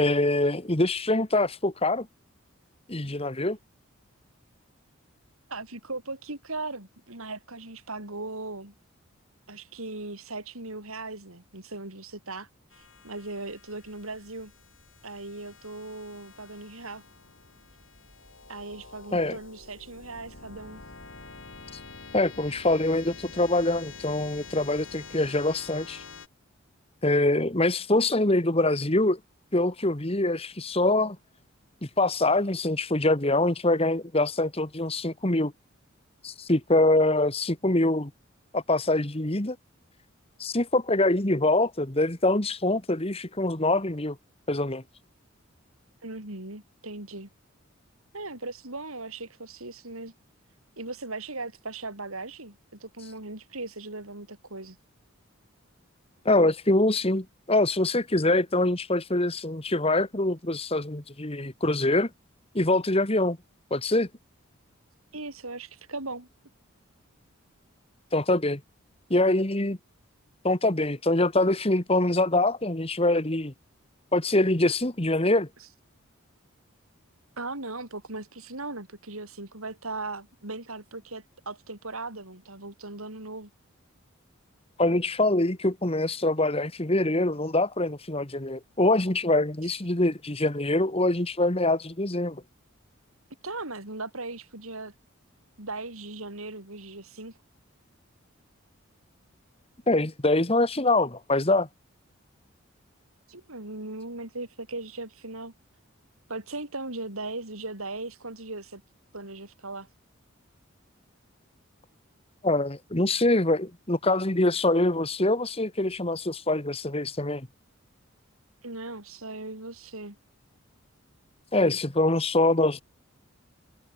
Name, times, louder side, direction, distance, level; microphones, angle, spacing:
voice 1, 0.0-2.1 2.9-3.6 19.1-19.4 22.1-26.0 27.0-29.2 29.5-31.2 32.0-35.5 36.2-38.1 38.5-39.6 40.4-44.2 44.5-44.8 56.3-62.1 62.5-63.4 63.7-64.1 68.1-68.6 69.1-69.8 70.4-73.5 74.1-75.5 84.8-92.4 99.9-101.7 112.4-117.5 121.5-122.8, left 2 dB, 25° left, 1.8 m, -24 dB
voice 2, 5.5-8.7 9.5-12.5 13.0-14.5 15.0-17.0 18.5-20.8 46.0-47.3 48.1-50.1 50.8-54.8 65.1-66.3 77.4-83.5 89.6-89.8 93.4-94.9 95.6-97.4 103.3-105.5 106.3-108.8 109.1-109.9 118.6-120.2, right 2 dB, 85° right, 7.6 m, -38 dB
sound 1, 12.7-26.3, left 4 dB, 65° left, 6.7 m, -47 dB
head